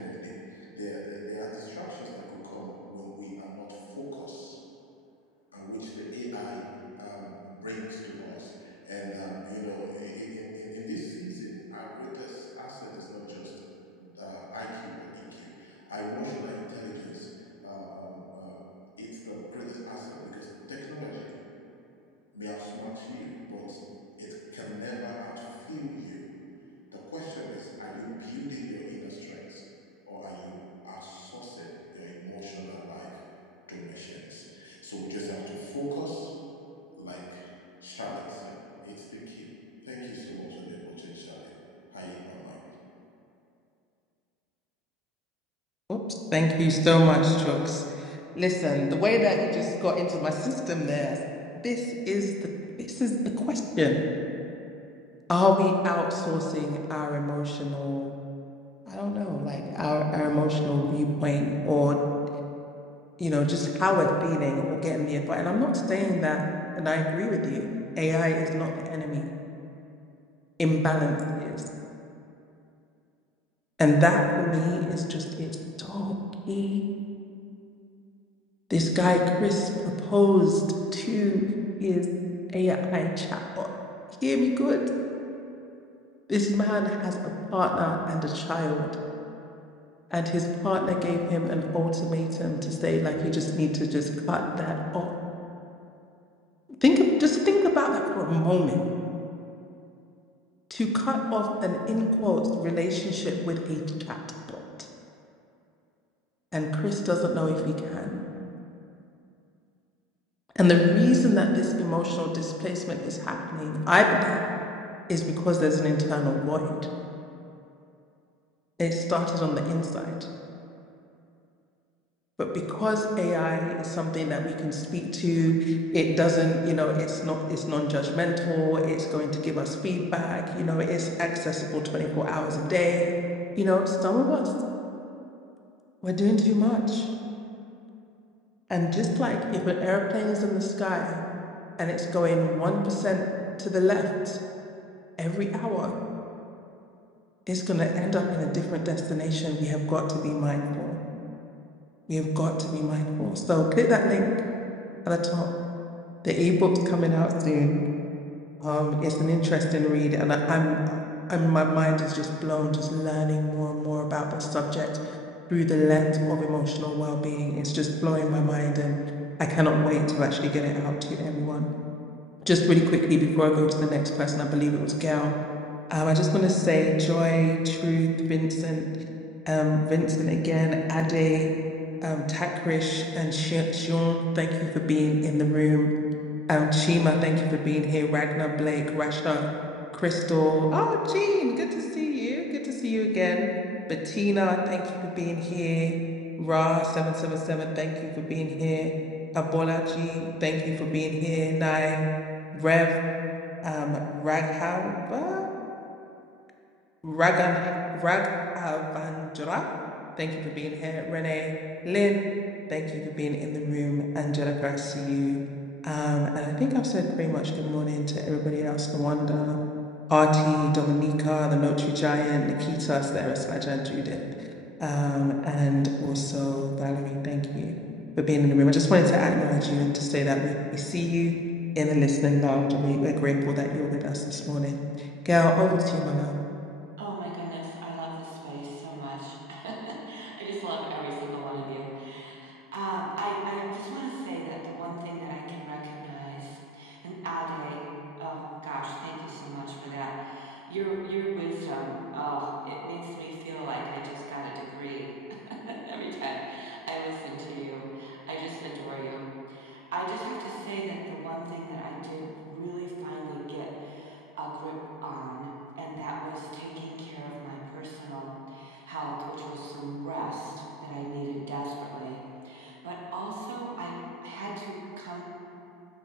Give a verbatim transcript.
there, there, there are distractions that could come when we are not focused, uh, which the A I um, brings to us. And um, you know, in, in, in this season, our greatest asset is not just uh, I Q or E Q. Emotional intelligence, uh, uh, it's the greatest asset because technology may outsmart you, but it can never outfill you. The question is, are you building your inner strengths, or are you outsourcing your emotional life to machines? So we just have to focus like Charlotte. It's the key. Thank you so much for the opportunity, Charlotte. Hi, Mama. Oops, thank you so much, Chooks. Listen, the way that you just got into my system there, this is the this is the question. Are we outsourcing our emotional, I don't know, like our, our emotional viewpoint, or, you know, just how we're feeling, or getting the advice? And I'm not saying that, and I agree with you, A I is not the enemy. Imbalance is. And that for me is just, it's so key. This guy, Chris, proposed to his A I chatbot. Hear me good. This man has a partner and a child, and his partner gave him an ultimatum to say, like, you just need to just cut that off. Think of, just think about that for a moment. To cut off an in quotes relationship with a chatbot, and Chris doesn't know if he can. And the reason that this emotional displacement is happening, I believe, is because there's an internal void. It started on the inside. But because A I is something that we can speak to, it doesn't, you know, it's not, it's non-judgmental, it's going to give us feedback, you know, it's accessible twenty-four hours a day. You know, some of us, we're doing too much. And just like if an airplane is in the sky and it's going one percent to the left every hour, it's going to end up in a different destination. We have got to be mindful. We have got to be mindful. So click that link at the top. The ebook's coming out soon. Um, it's an interesting read, and I, I'm, I'm, my mind is just blown, just learning more and more about the subject through the lens of emotional well-being. It's just blowing my mind, and I cannot wait to actually get it out to everyone. Just really quickly before I go to the next person, I believe it was Gail. Um, I just want to say Joy, Truth, Vincent, um, Vincent again, Ade, um, Takrish, and Sean, thank you for being in the room. Um, Chima, thank you for being here. Ragnar, Blake, Rasha, Crystal. Oh, Jean, good to see you. Good to see you again. Bettina, thank you for being here. Ra seven seven seven, thank you for being here. Abolaji, thank you for being here. Nai, Rev, um, Raghav, Ragan, Raghavandra, thank you for being here. Renee, Lynn, thank you for being in the room. Angelica, I see you. Um, and I think I've said pretty much good morning to everybody else. Nawanda, Artie, Dominica, the Notary Giant, Nikita, Sarah, Slaja, and Judith. Um, and also Valerie, thank you for being in the room. I just wanted to acknowledge you and to say that we, we see you in the listening lounge, and we're grateful that you're with us this morning. Gail, over to you, my love. Oh my goodness, I love this space so much. I just love every single one of you. Um, I, I just want to say that the one thing that I can recognize, and Ade, oh gosh, thank you so much for that. Your your wisdom, oh, it makes me feel like I just got a degree every time I listen to you. I just adore you. I just have to say that the one thing that I did really finally get a grip on, and that was taking care of my personal health, which was some rest that I needed desperately. But also, I had to come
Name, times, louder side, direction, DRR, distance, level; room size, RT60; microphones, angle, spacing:
voice 1, 0.0-4.6 5.5-6.7 7.0-13.6 14.0-18.6 19.0-21.3 22.3-23.8 24.2-26.3 26.9-29.6 30.1-33.2 33.7-36.4 37.0-37.6 37.8-38.5 38.8-39.5 39.8-41.5 41.9-42.6, equal, 85° left, -2 dB, 0.4 m, -40 dB
voice 2, 46.3-51.2 51.6-52.5 52.8-54.0 55.3-58.1 58.9-62.0 63.2-66.4 66.8-69.3 70.6-71.6 73.8-76.1 76.5-76.9 78.7-80.6 80.9-81.5 81.8-82.1 82.5-83.7 84.2-84.8 86.3-88.9 90.1-95.1 96.8-98.8 100.7-104.2 104.5-104.9 106.5-108.2 110.6-114.4 115.1-116.8 118.8-120.2 122.4-133.1 133.6-134.5 136.0-137.1 138.7-141.2 141.8-143.3 143.6-144.4 145.2-145.9 147.5-151.0 152.1-154.3 155.1-155.5 156.2-157.8 158.6-161.0 161.3-165.2 165.5-169.0 169.4-171.7 172.5-175.3 175.9-178.9 179.5-181.5 182.0-185.9 186.5-189.5 189.9-193.5 193.9-196.0 196.4-198.9 199.3-202.1 202.5-202.9 203.6-205.5 207.0-208.3 208.6-209.7 210.2-211.5 211.8-212.3 212.7-215.4 215.8-219.6 220.1-224.5 224.8-227.8 228.2-231.4 231.8-236.3, left 1 dB, 15° left, 2 dB, 0.3 m, -25 dB
voice 3, 237.0-247.8 248.2-275.2, right 2 dB, 75° right, -1 dB, 0.4 m, -36 dB
2.6 x 2.5 x 3.1 m, 2.7 s
hypercardioid pair, 75°, 0 cm